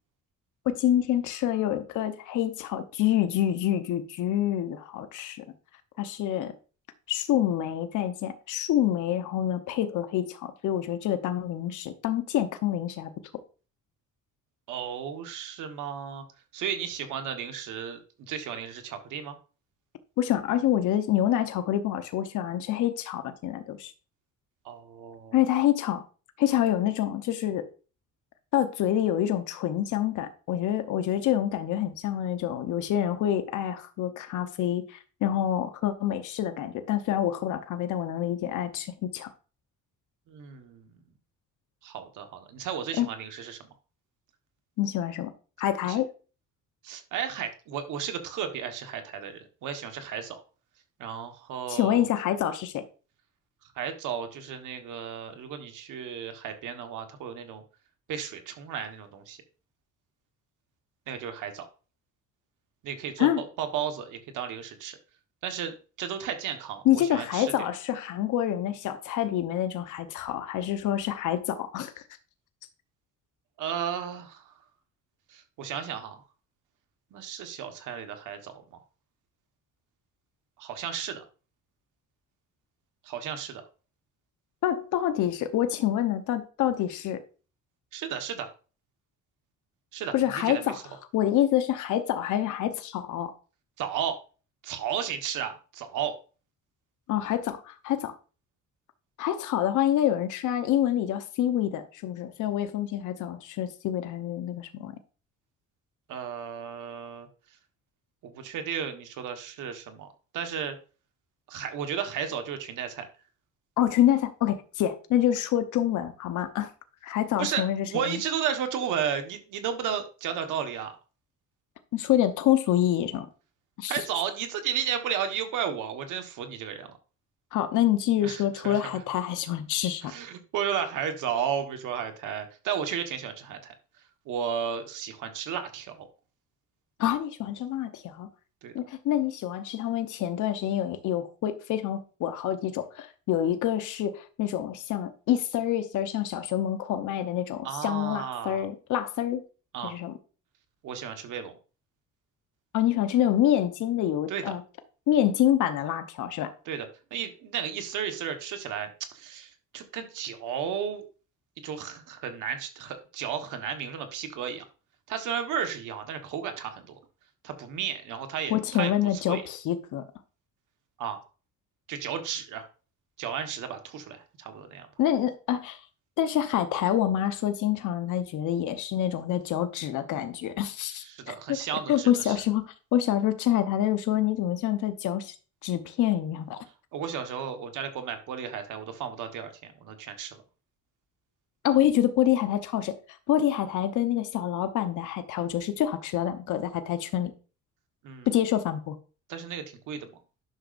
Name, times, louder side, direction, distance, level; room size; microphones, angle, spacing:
voice 1, 0.7-5.4 6.0-6.5 7.1-13.1 20.2-23.9 25.3-26.0 26.4-27.7 28.5-39.3 43.0-43.1 44.8-45.3 45.6-46.1 51.7-52.8 63.2-63.4 66.8-71.9 84.6-87.2 90.1-90.8 91.1-93.3 97.1-98.2 99.2-105.0 113.8-116.7 117.0-118.2 121.9-123.3 123.8-124.0 127.5-130.1 137.0-138.3 138.7-149.4 149.8-150.1 152.7-154.6 155.1-156.5 168.5-170.0 175.0-175.8 176.2-185.3 185.6-186.6 191.6-193.0 193.3-197.3 198.3-199.0, left 11 dB, 80° left, 0.8 m, -27 dB
voice 2, 14.7-16.2 16.5-19.3 24.6-25.4 40.3-41.0 41.8-43.6 45.8-46.0 46.8-50.4 51.0-52.1 53.7-57.6 58.1-59.4 61.1-61.7 62.8-65.0 65.4-67.5 73.6-74.5 75.3-76.2 77.1-78.8 80.6-81.2 83.0-83.6 87.9-88.5 89.9-90.7 93.8-94.2 94.6-96.1 106.1-107.3 108.2-110.1 110.3-110.8 111.5-113.1 117.4-120.9 123.9-126.9 128.2-128.8 130.0-133.7 134.2-136.1 138.6-138.7 147.6-148.7 149.7-149.9 150.8-151.5 154.3-154.5 156.7-161.0 161.6-164.6 165.1-167.0 167.4-169.4 171.0-171.2 171.9-172.7 173.2-174.9 181.0-182.4 186.9-190.4 198.0-198.3 199.3-200.2, right 8 dB, 85° right, 1.3 m, -34 dB
11.0 x 6.2 x 2.5 m
cardioid pair, 90°, 30 cm